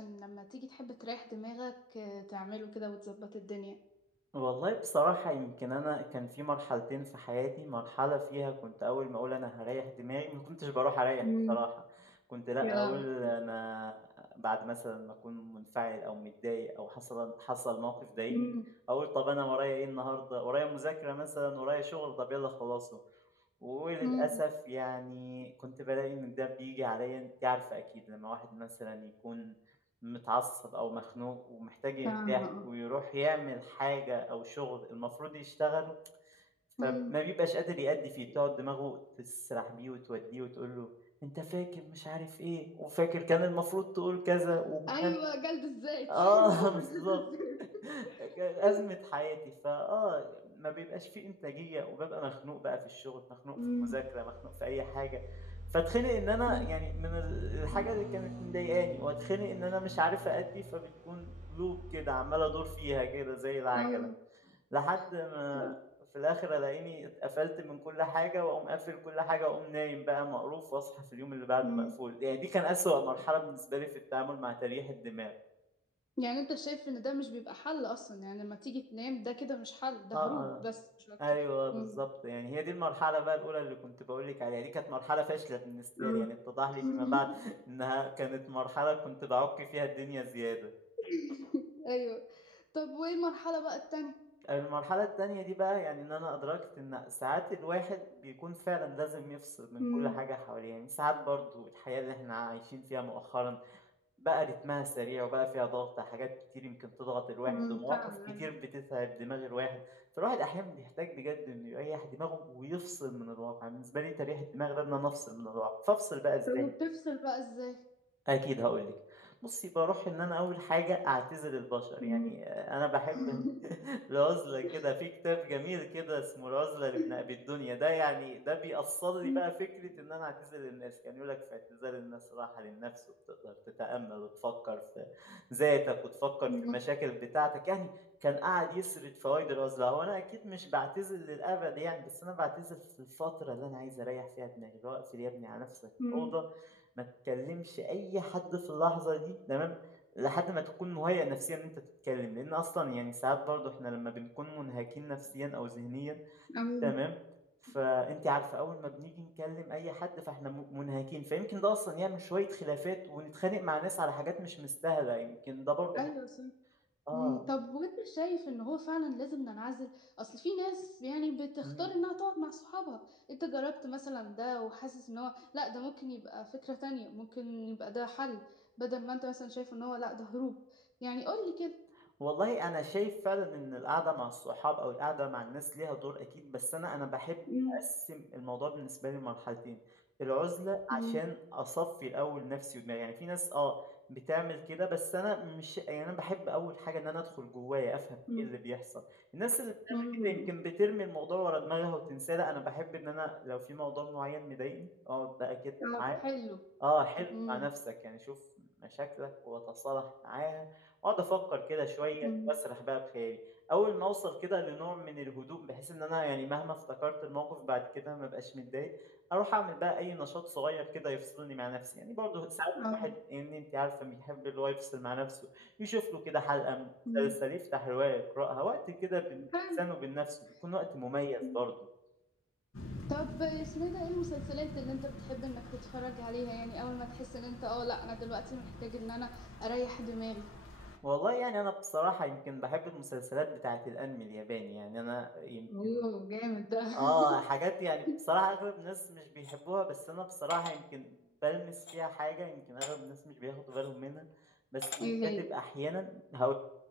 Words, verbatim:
لمّا تيجي تحب تريّح دماغك آه، تعمله كده وتضبّط الدنيا؟ والله بصراحة يمكن أنا كان في مرحلتين في حياتي، مرحلة فيها كنت أول ما أقول أنا هاريّح دماغي ما كنتش باروح أريّح إمم. بصراحة، كنت لأ آه. أقول أنا بعد مثلًا ما أكون منفعل أو متضايق أو حصل حصل موقف ضايقني، إمم. أقول طَب أنا ورايا إيه النهارده، ورايا مذاكرة مثلًا، ورايا شغل، طَب يالّا خلّصه. إمم. وللأسف يعني كنت بالاقي إن ده بييجي عليَّ أنتِ عارفة أكيد لمّا واحد مثلًا يكون متعصب أو مخنوق ومحتاج فاهمة يرتاح آه. ويروح يعمل حاجة أو شغل المفروض يشتغله، إمم. فما بيبقاش قادر يأدّي فيه، تقعد دماغه تسرح بيه وتوديه وتقول له أنت فاكر مش عارف إيه، وفاكر كان المفروض تقول كذا وكان أيوه جلد الذات، آه أيوه جلد بالضبط. الذات. ك أزمة حياتي، فآه ما بيبقاش في إنتاجية وبابقى مخنوق بقى في الشغل، مخنوق في إمم. المذاكرة، مخنوق في أي حاجة، فاتخنق إن أنا إمم. يعني من ال الحاجة اللي كانت مضايقاني واتخنق إن أنا مش عارف أأدّي، فبتكون loop كده عمّال أدور فيها كده زي العجلة، آه. لحد ما طب في الآخر ألاقيني اتقفلت من كل حاجة وأقوم قافل كل حاجة وأقوم نايم بقى مقروف وأصحى في اليوم اللي بعده إمم. مقفول، يعني دي كان أسوأ مرحلة بالنسبة لي في التعامل مع تريح الدماغ. يعني أنت شايف إن ده مش بيبقى حل أصلًا، يعني لمّا تيجي تنام ده كده مش حل، ده آه، هروب آه. بس مش أكتر. أيوه إمم. بالضبط، يعني هي دي المرحلة بقى الأولى اللي كنت باقول لِك عليها، دي كانت مرحلة فاشلة بالنسبة لي، آه. يعني اتضح لي فيما بعد إنها كانت مرحلة كنت باعُك فيها الدنيا زيادة. أيوه. طب وإيه المرحلة بقى التانية؟ المرحلة التانية دي بقى يعني إن أنا أدركت إن ساعات الواحد بيكون فعلًا لازم يفصل من كل إمم. حاجة حواليه، يعني ساعات برضه الحياة اللي إحنا عايشين فيها مؤخرًا بقى رتمها سريع وبقى فيها ضغط، حاجات كتير يمكن تضغط الواحد إمم. ومواقف فعلًا أيوه. كتير بتتعب دماغ الواحد، فالواحد أحيانًا بيحتاج بجد إنه يريّح دماغه ويفصل من الواقع، بالنسبة لي تريح الدماغ ده إن أنا أفصل من الواقع، فافصل بقى طب إزاي؟ وبتفصل بقى إزاي؟ أكيد هاقول لِك، بُصّي باروح إن أنا أول حاجة أعتزل البشر، إمم. يعني أنا باحب العُزلة كده، في كتاب جميل كده اسمه العُزلة لابن أبي الدنيا، ده يعني ده بيأصّل لي إمم. بقى فكرة إن أنا أعتزل الناس، كان يقول لك في اعتزال الناس راحة للنفس وبتقدر تتأمل وتفكّر في ذاتك وتفكّر في إمم. المشاكل بتاعتك، يعني كان قعد يسرد فوايد العُزلة، هو أنا أكيد مش باعتزل للأبد يعني، بس أنا باعتزل في الفترة اللي أنا عايز أريّح فيها دماغي، اللي هو اقفل يا ابني على نفسك إمم. الأوضة ما تكلّمش أي حد في اللحظة دي تمام، لحد ما تكون مُهيأ نفسيًا إن أنت تتكلّم، لإن أصلًا يعني ساعات برضه إحنا لمّا بنكون مُنهكين نفسيًا أو ذهنيًا أيوه. تمام، فأنتِ عارفة أول ما بنيجي نكلّم أي حد فإحنا م مُنهكين، فيمكن ده أصلًا يعمل شوية خلافات ونتخانق مع ناس على حاجات مش مستاهلة، يمكن ده برضه أيوه صح. إمم. آه، طب وأنت شايف إن هو فعلًا لازم ننعزل؟ أصل في ناس يعني بتختار إمم. إنها تقعد مع صحابها، أنت جرّبت مثلًا ده وحاسس إن هو لأ، ده ممكن يبقى فكرة تانية، ممكن يبقى ده حل، بدل ما أنت مثلًا شايفه إن هو لأ، ده هروب، يعني قُل لي كده. والله أنا شايف فعلًا إن القعدة مع الصحاب أو القعدة مع الناس ليها دور أكيد، بس أنا أنا باحب إمم. أقسّم الموضوع بالنسبة لي لمرحلتين، العُزلة إمم. عشان أصفّي الأول نَفْسي ودماغي، يعني في ناس آه بتعمل كده، بس أنا مش يعني أنا باحب أول حاجة إن أنا أدخل جوّايا أفهم إيه إمم. اللي بيحصل، الناس اللي بتعمل كده إمم. يمكن بترمي الموضوع ورا دماغها وتنساه، لأ أنا باحب إن أنا لو في موضوع معيّن مضايقني أقعد بقى كده آه، معاه تحلّه. آه، حِل مع إمم. نَفْسك، يعني شوف مشاكلك وتصالح معاها، واقعد أفكّر كده شوية إمم. وأسرح بقى بخيالي. أول ما أوصل كده لنوع من الهدوء بحيث إن أنا يعني مهما افتكرت الموقف بعد كده ما ابقاش متضايق، أروح أعمل بقى أي نشاط صغير كده يفصلني مع نَفْسي، يعني برضه ساعات آه. الواحد يعني أنتِ عارفة بيحب اللي هو يفصل مع نَفْسه، يشوف له كده حلقة من إمم. مسلسل، يفتح رواية يقرأها، وقت كده بين حلو. الإنسان وبين نَفْسه، بيكون وقت مميز إمم. برضه. طب اسمه إيه ده، إيه المسلسلات اللي أنت بتحب إنك تتفرّج عليها يعني أول ما تحس إن أنت آه، لأ، أنا دلوقتي محتاج إن أنا أريّح دماغي؟ والله يعني أنا بصراحة يمكن باحب المسلسلات بتاعة الأنمي الياباني، يعني أنا يمكن أوه! جامد ده. آه، حاجات يعني بصراحة أغلب الناس مش بيحبوها، بس أنا بصراحة يمكن بالمِس فيها حاجة يمكن أغلب الناس مش بياخدوا بالهم منها، بس إيه هي؟ الكاتب أحيانًا هاقول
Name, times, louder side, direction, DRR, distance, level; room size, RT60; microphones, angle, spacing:
voice 1, 0.0-3.8 11.2-11.6 12.6-13.3 18.3-18.6 24.0-24.4 32.0-32.6 36.8-37.1 44.9-48.8 53.6-54.0 56.5-56.7 63.7-64.1 65.5-65.7 71.6-71.9 76.2-80.7 81.1-81.2 81.7-82.0 86.0-86.3 86.8-87.4 91.0-94.1 99.8-100.2 107.5-108.5 116.5-117.8 122.0-122.3 123.1-123.6 124.6-124.9 126.9-127.2 129.2-129.4 136.5-136.8 146.0-146.3 156.5-156.9 157.7-157.8 165.9-166.5 167.1-178.4 178.8-181.7 187.5-187.8 190.9-191.2 198.3-198.5 199.9-200.5 205.8-206.6 207.3-207.7 212.2-212.5 222.8-223.1 227.1-227.3 229.5-229.8 231.4-231.6 233.1-240.5 245.7-247.3 248.1-248.2 255.0-255.5, left 1 dB, 20° left, 5 dB, 0.6 m, -38 dB
voice 2, 4.3-11.7 12.0-14.1 14.3-18.5 18.9-22.9 23.6-27.8 28.1-29.5 30.0-30.5 30.7-35.9 36.8-39.0 39.5-40.9 41.2-45.1 46.1-47.2 47.8-49.4 49.6-53.6 53.9-55.2 55.4-64.1 64.7-65.7 66.1-75.3 80.1-80.6 81.2-90.7 94.5-103.8 104.2-106.3 106.5-108.0 108.4-116.7 118.3-129.5 129.8-132.9 133.4-133.5 133.8-137.9 138.2-142.8 143.2-145.7 146.1-146.4 147.0-149.7 150.2-151.7 152.0-156.5 156.8-157.2 157.6-166.0 167.1-167.4 171.6-171.9 182.2-187.8 188.1-189.8 190.2-193.7 194.1-198.8 199.3-199.9 200.2-205.6 206.0-206.2 206.8-207.7 208.0-208.3 209.0-210.6 211.0-213.4 213.7-216.8 217.0-218.9 219.3-225.3 225.5-229.5 229.8-231.7 241.0-246.1 246.9-254.2 254.7-255.1 255.5-256.5, equal, 15° right, 6 dB, 0.9 m, -36 dB
sound 1, 53.6-63.0, equal, 35° right, 1.2 m, -43 dB
sound 2, 232.7-241.0, left 1 dB, 85° left, 1.6 m, -47 dB
sound 3, 249.4-249.6 250.5-250.8 251.8-252.0 252.8-252.9 253.7-253.9 254.8-255.0, left 5 dB, 55° left, 1.5 m, -43 dB
16.0 x 5.8 x 4.2 m, 0.91 s
head